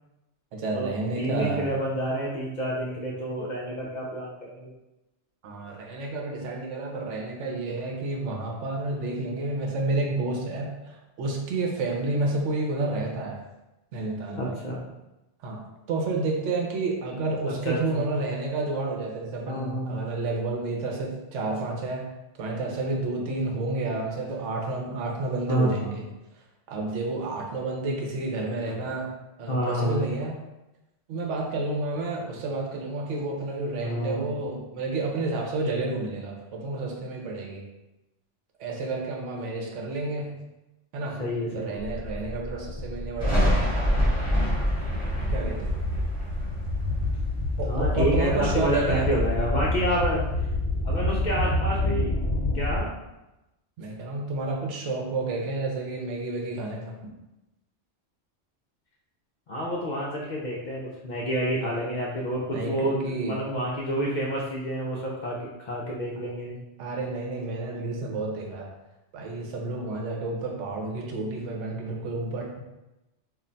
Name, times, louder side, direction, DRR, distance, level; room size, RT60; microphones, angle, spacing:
voice 1, 0.5-1.7 5.4-13.4 13.9-14.6 15.4-15.6 15.9-22.1 22.3-26.0 26.7-29.1 29.4-30.4 31.1-37.6 38.6-40.4 40.9-41.2 41.5-43.7 45.3-45.8 47.6-49.1 53.8-57.1 62.5-63.4 66.8-68.7 69.1-72.6, right 2 dB, 85° right, 0 dB, 1.0 m, -30 dB
voice 2, 1.2-4.7 14.3-14.8 17.7-18.1 19.5-20.0 25.5-25.9 29.5-30.1 33.8-34.3 41.2-41.7 47.6-50.3 50.8-52.1 52.5-52.9 59.5-63.0 63.2-66.6, equal, 60° left, -5 dB, 0.5 m, -29 dB
sound 1, 41.8-52.8, left 1 dB, 30° left, 1.1 m, -28 dB
Thunder, 43.2-48.6 49.0-50.5 50.7-52.4, equal, 30° right, 0.9 m, -28 dB
2.4 x 2.2 x 3.8 m, 0.98 s
omnidirectional pair, 1.2 m